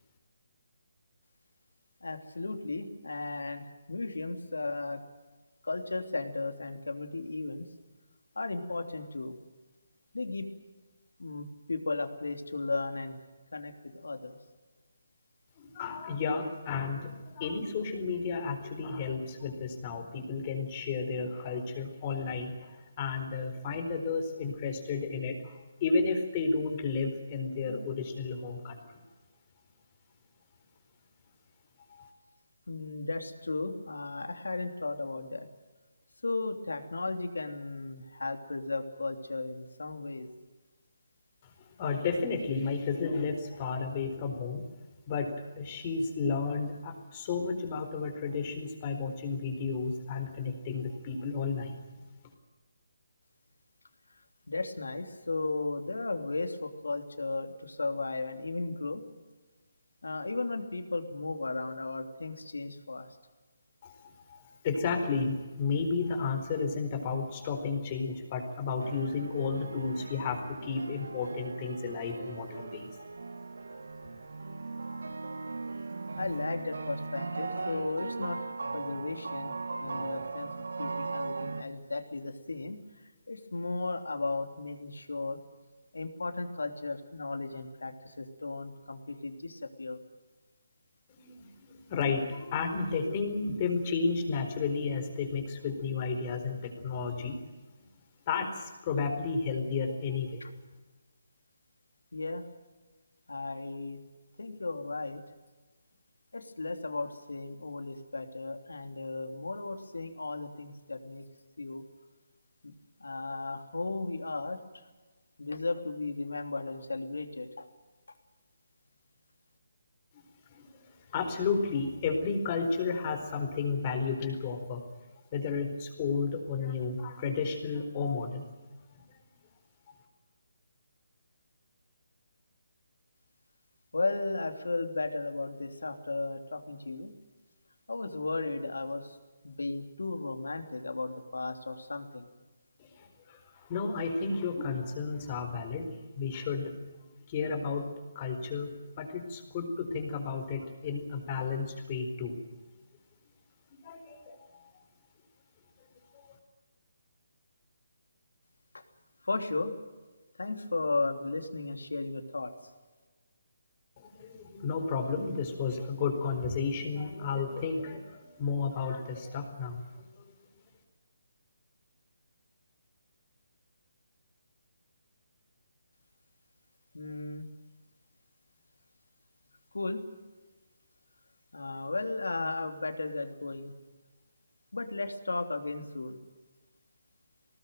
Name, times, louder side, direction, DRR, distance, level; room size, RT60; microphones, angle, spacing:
voice 1, 2.0-3.6 3.9-5.0 5.7-7.6 8.4-9.3 10.1-10.4 11.2-13.2 13.5-13.7 14.0-14.4 32.7-35.5 36.2-40.3 54.5-59.0 60.0-63.1 76.2-78.4 78.7-79.5 79.8-80.5 80.8-82.8 83.3-85.4 85.9-87.9 88.2-90.0 102.1-102.4 103.3-104.0 104.4-105.2 106.3-111.2 111.6-111.8 113.0-114.6 115.4-117.6 133.9-137.1 137.9-139.0 139.4-142.2 159.3-159.7 160.4-162.5 176.9-177.4 179.7-180.0 181.5-183.7 184.7-186.2, left 3 dB, 90° left, 6 dB, 3.0 m, -35 dB
voice 2, 15.6-29.0 31.9-32.1 41.8-44.7 45.1-51.8 63.8-72.9 91.2-97.4 98.3-100.4 120.5-120.7 121.1-124.8 125.3-128.5 142.8-145.9 146.2-146.7 147.3-152.4 153.8-154.7 164.0-170.3, left 4 dB, 30° left, 5 dB, 4.4 m, -32 dB
sound 1, 68.8-81.6, right 3 dB, 80° right, 1.7 m, -39 dB
21.0 x 18.5 x 9.1 m, 1.2 s
hypercardioid pair, 160°, 0 cm